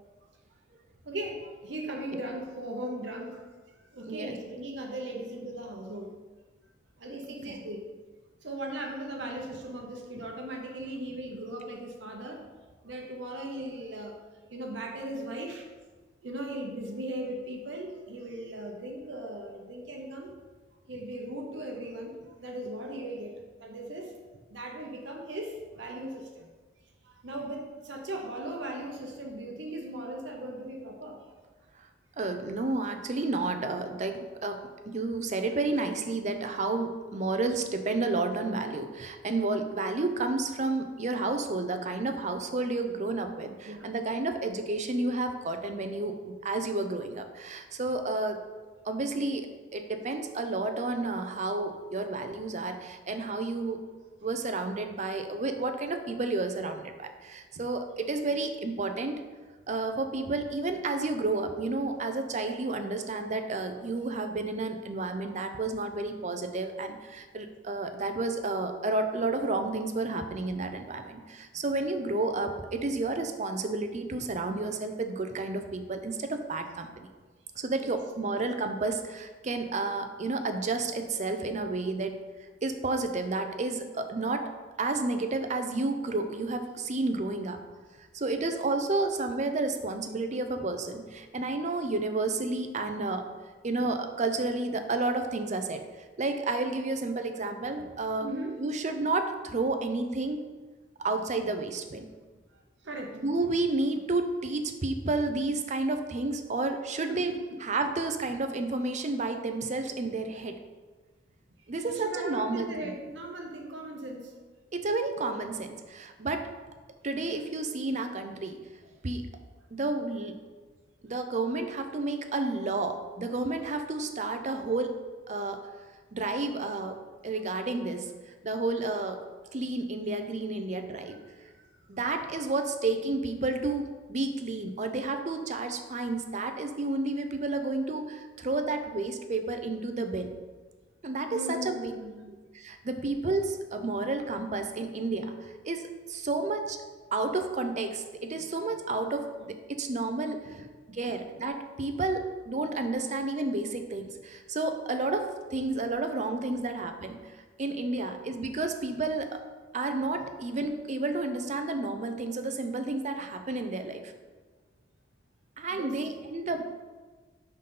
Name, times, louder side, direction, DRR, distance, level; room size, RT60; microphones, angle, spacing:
voice 1, 1.0-3.4 3.9-6.2 7.0-7.8 8.4-12.4 12.8-14.1 14.5-15.7 16.2-20.3 20.9-22.1 22.4-23.3 23.6-24.1 24.5-26.5 27.0-31.2 43.6-43.9 77.8-78.0 97.8-97.9 98.2-98.5 102.8-103.2 107.1-107.2 107.5-107.6 111.8-114.3 131.1-131.2 141.3-142.4 158.0-158.1 165.7-165.9, right 1 dB, 75° right, 1 dB, 0.9 m, -38 dB
voice 2, 32.2-48.4 48.8-53.8 54.2-59.2 59.7-77.1 77.6-82.2 82.6-84.5 84.8-87.6 88.1-93.3 93.6-95.9 96.2-98.3 98.6-100.4 101.0-102.1 103.1-107.4 107.6-110.6 111.7-112.9 114.7-116.5 117.0-118.6 119.0-119.3 119.7-120.4 121.0-125.0 125.3-125.7 126.1-128.1 128.4-129.2 129.5-131.2 131.9-140.3 141.0-141.9 142.3-146.8 147.1-150.6 150.9-159.4 159.7-164.1 165.6-166.6, right 3 dB, 40° right, 7 dB, 0.6 m, -31 dB
9.5 x 4.0 x 3.8 m, 1.3 s
head